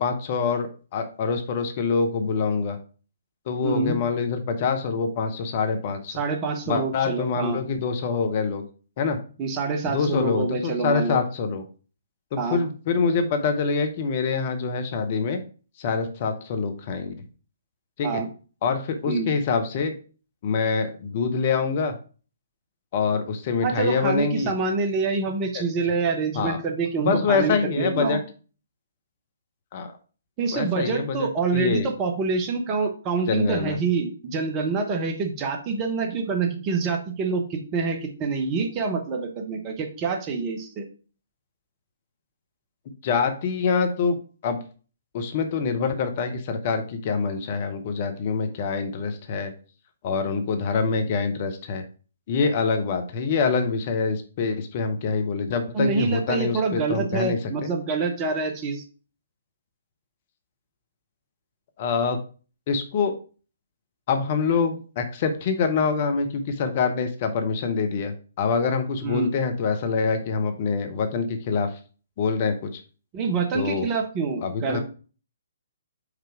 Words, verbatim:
पाँच सौ और अ, अड़ोस-पड़ोस के लोगों को बुलाऊँगा, तो वो हो गए हम्म। मान लो इधर पचास और वो पाँच सौ, साढ़े पाँच सौ। साढ़े पाँच सौ लोग, बारात में चलो मान हाँ। लो कि दो सौ हो गए लोग, है ना? साढ़े सात सौ दो सौ लोग लोग हो हो तो गए, सो चलो साढ़े मान लो। सात सौ लोग। तो फिर हाँ। फिर मुझे पता चल गया कि मेरे यहाँ जो है शादी में साढ़े सात सौ लोग खाएंगे। ठीक हाँ। है। और फिर उसके हम्म। हिसाब से मैं दूध ले आऊंगा और उससे हाँ चलो, मिठाइयाँ खाने की बनेंगी। सामानें ले आई हमने, ठीक है। चीजें ले आई, अरेंजमेंट हाँ, कर दिया कि उनको बस खाने वैसा में ही है तकलीफ ना हो। बजट। हाँ, तो इससे वैसा ही है बजट तो बजट ऑलरेडी ये। तो पॉपुलेशन काउंटिंग तो है जनगणना। ही, जनगणना तो है ही, फिर जाति गणना क्यों करना कि किस जाति के लोग कितने हैं कितने नहीं, ये क्या मतलब है करने का, क्या क्या चाहिए इससे? जातियां तो अब उसमें तो निर्भर करता है कि सरकार की क्या मंशा है, उनको जातियों में क्या इंटरेस्ट है और उनको धर्म में क्या इंटरेस्ट है। ये अलग बात है, ये अलग विषय है। इस पे इस पे हम क्या ही बोले, जब तो तक ये नहीं लगता होता ये नहीं उस थोड़ा पे तो हम गलत कह है, नहीं सकते। मतलब गलत जा रहा है चीज? आ, इसको अब हम लोग एक्सेप्ट ही करना होगा हमें, क्योंकि सरकार ने इसका परमिशन दे दिया। अब अगर हम कुछ हम्म। बोलते हैं तो ऐसा लगेगा कि हम अपने वतन के खिलाफ बोल रहे हैं कुछ। नहीं, वतन के तो खिलाफ क्यों अभी तो कर,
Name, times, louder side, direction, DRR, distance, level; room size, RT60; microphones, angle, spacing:
voice 1, 0.0-2.8 3.5-6.2 6.7-8.6 9.0-9.2 9.9-11.6 12.3-15.4 15.8-17.1 18.0-18.2 18.6-19.9 20.4-21.9 22.9-24.5 25.5-25.6 26.3-26.6 27.0-28.2 29.7-29.9 30.5-31.9 33.3-33.8 43.0-44.2 44.4-44.6 45.1-49.5 50.0-51.8 52.3-57.7 61.8-62.2 62.7-63.1 64.1-71.8 72.2-72.8 73.5-73.9 74.4-74.8, left 5 dB, 35° left, 7 dB, 0.8 m, -25 dB
voice 2, 3.6-4.0 6.1-7.6 9.4-11.2 12.4-12.6 18.0-18.3 19.1-19.3 23.6-28.2 30.4-40.9 55.7-58.8 69.0-69.3 73.1-74.8, right 4 dB, 25° right, 3 dB, 1.0 m, -26 dB
5.0 x 4.5 x 4.8 m, 0.37 s
figure-of-eight pair, 130°, 0 cm